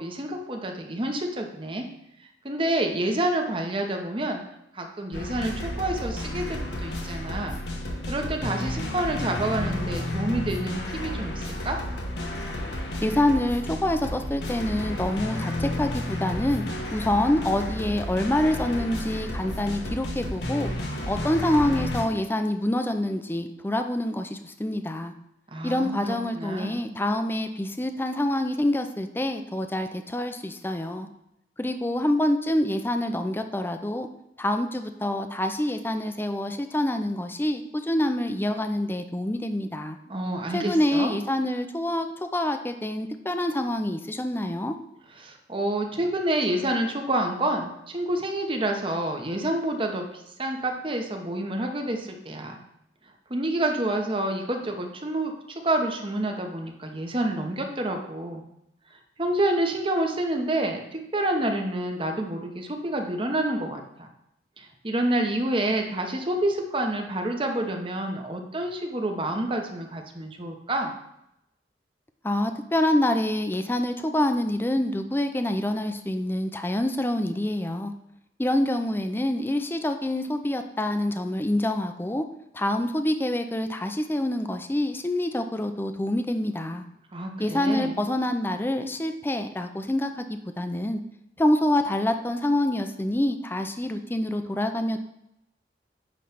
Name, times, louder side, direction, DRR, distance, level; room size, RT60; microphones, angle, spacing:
voice 1, 0.0-1.8 2.4-4.4 4.7-7.6 8.1-11.8 25.5-26.9 40.1-41.1 45.2-50.1 50.4-52.6 53.3-55.3 55.6-58.4 59.2-64.1 64.6-70.9 87.1-88.0, right 1 dB, 30° right, 3 dB, 1.0 m, -28 dB
sound 1, 5.1-22.0, left 1 dB, 85° left, 1.2 m, -32 dB
voice 2, 13.0-16.6 16.9-20.7 21.1-25.1 25.6-31.1 31.6-34.1 34.4-40.0 40.5-44.7 72.2-77.9 78.4-82.2 82.5-86.8 87.4-91.0 91.4-95.0, left 1 dB, 10° left, 7 dB, 0.5 m, -26 dB
9.2 x 3.3 x 5.8 m, 0.80 s
head